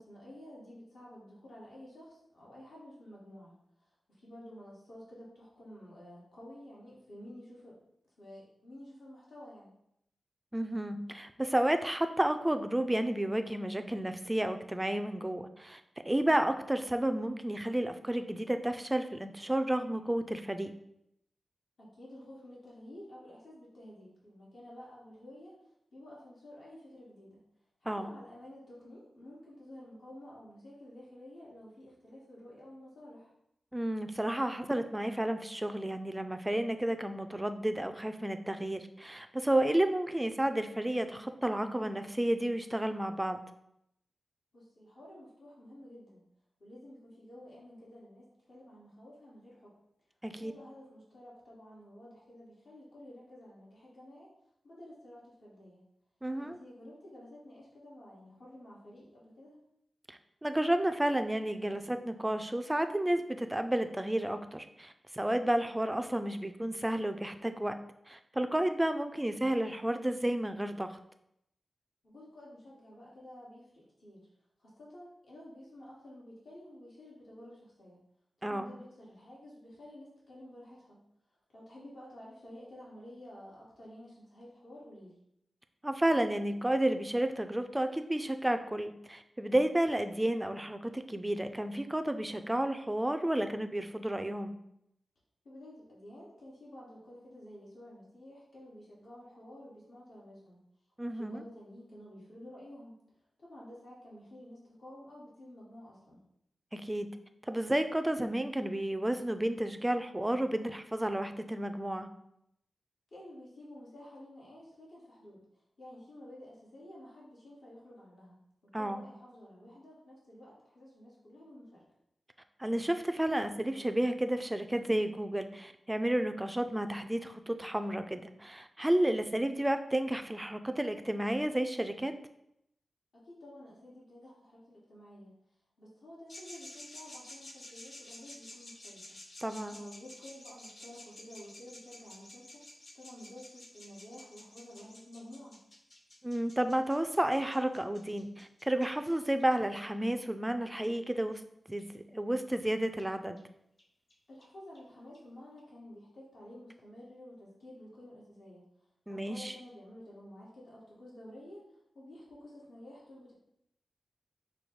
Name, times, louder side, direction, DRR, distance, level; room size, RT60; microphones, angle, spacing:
voice 1, 0.0-3.5 4.1-7.8 8.2-9.7 21.8-25.6 25.9-27.4 27.8-33.3 44.5-46.2 46.6-49.7 50.3-54.3 54.6-55.8 56.4-59.6 72.0-74.3 74.6-78.0 78.4-81.0 81.5-85.1 95.4-100.6 101.1-103.0 103.4-106.2 113.1-115.4 115.8-118.4 118.6-121.8 133.1-135.3 135.8-139.2 139.7-142.6 142.9-145.6 154.3-158.6 159.1-161.6 161.9-163.3, left 1 dB, 80° left, -6 dB, 1.6 m, -51 dB
voice 2, 10.5-20.7 27.9-28.1 33.7-43.4 50.2-50.5 56.2-56.6 60.1-67.7 68.1-71.0 78.4-78.7 85.8-94.5 101.0-101.4 106.7-107.1 107.5-112.1 118.7-119.0 122.6-132.1 139.4-139.8 146.2-151.4 151.7-153.4 159.1-159.5, right 1 dB, 10° right, 8 dB, 0.3 m, -31 dB
sound 1, 136.3-149.8 151.1-151.2 151.8-151.9 152.6-152.7 153.0-153.1 153.4-153.5 153.8-153.9 154.1-154.2 154.4-154.5 154.8-154.9 155.1-155.2 155.6-155.7, left 1 dB, 45° left, 0.7 m, -51 dB
5.0 x 2.2 x 4.6 m, 0.77 s
wide cardioid pair, 125°, 0 cm